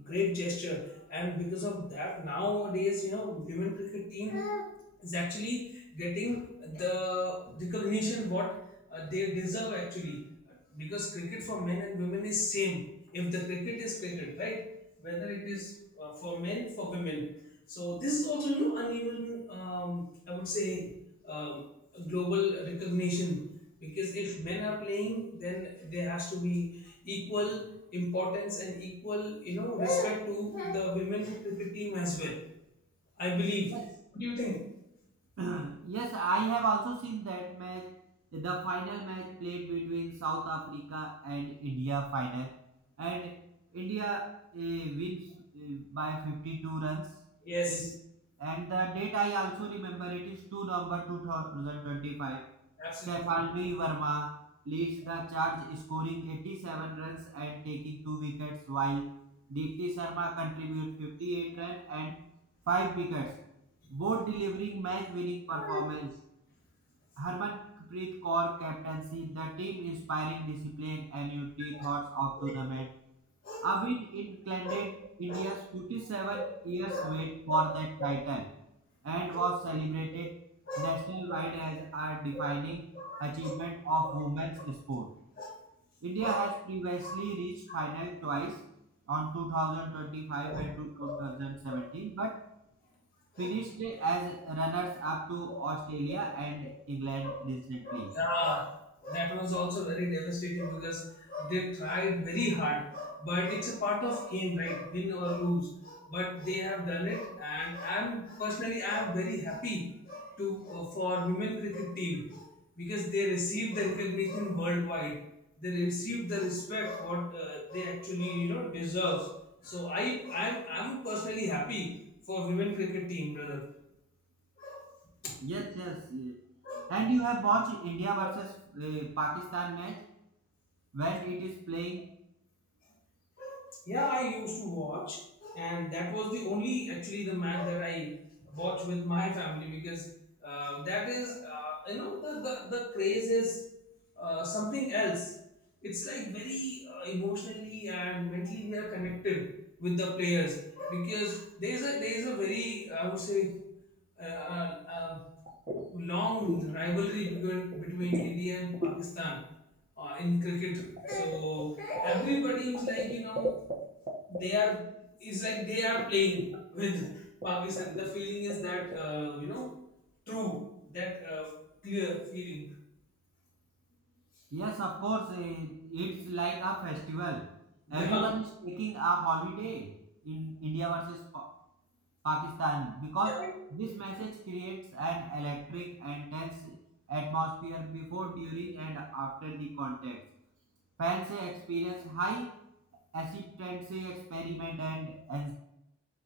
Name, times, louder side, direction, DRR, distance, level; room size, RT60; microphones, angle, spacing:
voice 1, 0.0-4.6 5.0-8.5 8.9-10.2 10.5-12.8 13.1-14.6 15.0-17.2 17.7-20.9 21.2-21.6 21.9-23.4 23.8-32.4 33.2-33.7 34.1-34.6 47.4-47.9 52.8-53.2 65.5-65.8 71.7-71.9 72.4-72.5 73.4-73.7 74.6-74.8 75.3-75.5 76.3-76.5 76.9-77.1 77.5-77.7 78.0-78.1 79.3-79.5 80.1-80.2 80.7-81.0 81.3-81.4 82.3-82.5 82.9-83.5 84.0-84.2 84.5-84.6 85.4-85.5 86.2-86.5 87.0-87.1 87.7-87.8 90.4-90.6 91.0-91.3 91.7-91.9 93.3-93.5 95.5-95.6 96.1-96.2 97.2-97.3 97.8-98.7 99.0-112.5 112.8-115.2 115.6-119.3 119.6-121.9 122.3-123.6 124.6-124.9 125.2-125.3 126.6-126.9 128.2-128.3 133.4-138.1 138.5-140.0 140.4-143.6 144.2-145.3 145.8-149.4 149.8-153.5 154.2-155.2 155.9-159.4 160.0-163.6 164.3-164.8 165.2-166.4 166.7-169.7 170.3-170.6 170.8-171.5 171.8-172.6 177.9-178.3 183.2-183.5, left 1 dB, 45° left, -4 dB, 1.3 m, -34 dB
voice 2, 35.4-38.0 38.3-42.5 43.0-43.4 43.7-47.2 47.7-47.9 48.4-52.5 53.1-59.1 59.5-62.2 62.7-63.4 63.9-66.2 67.2-72.9 73.6-74.9 75.2-78.4 79.0-80.4 80.8-82.8 83.2-85.1 86.0-88.6 89.1-92.4 93.4-98.1 125.4-126.4 126.9-130.1 130.9-132.1 174.5-177.5 177.9-180.0 180.2-181.5 182.2-186.8 187.1-190.2 191.0-192.6 193.1-195.5, right 3 dB, 65° right, 2 dB, 0.4 m, -34 dB
sound 1, 155.5-155.9 156.2-156.7 157.0-157.4 157.7-158.4 158.7-159.0 160.4-163.8 164.1-164.4 166.0-166.1 166.3-166.6 167.0-167.1 167.4-167.5 167.8-168.0 168.5-169.0, equal, 35° right, 0.8 m, -36 dB
6.6 x 2.4 x 2.8 m, 0.81 s
head